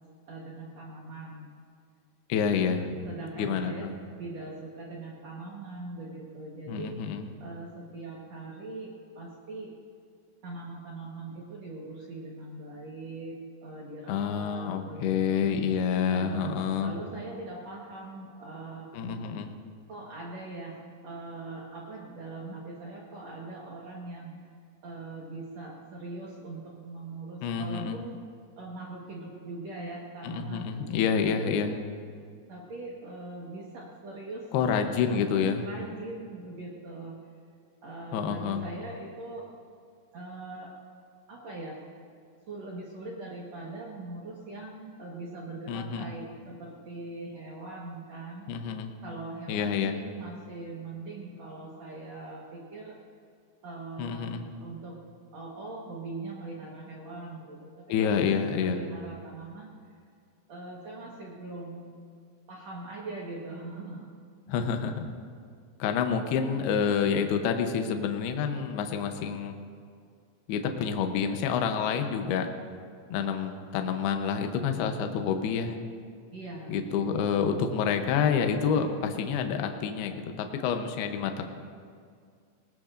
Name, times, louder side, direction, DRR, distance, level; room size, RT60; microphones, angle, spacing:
voice 1, 0.3-1.5 3.0-3.9 4.2-6.9 7.4-9.7 10.4-13.3 13.6-15.5 16.1-16.5 16.8-18.9 19.9-24.3 24.8-28.2 28.6-30.7 31.2-31.6 32.5-34.8 35.1-37.1 37.8-39.4 40.1-40.7 41.3-41.8 42.5-48.5 49.0-53.0 53.6-54.3 54.6-55.0 55.3-58.3 58.6-59.7 60.5-62.0 62.5-64.1 76.3-76.8 77.0-77.3, right 2 dB, 75° right, -4 dB, 1.5 m, -41 dB
voice 2, 2.3-3.0 3.3-3.9 6.7-7.2 14.1-17.0 18.9-19.6 27.4-28.0 30.2-31.7 34.5-35.6 38.1-38.6 45.7-46.1 48.5-48.9 49.5-50.0 54.0-54.5 57.9-58.8 64.5-65.1 65.8-69.5 70.5-72.5 73.1-75.8 76.7-81.5, left 6 dB, 75° left, 5 dB, 2.5 m, -28 dB
19.5 x 19.0 x 2.5 m, 2.2 s
omnidirectional pair, 5.3 m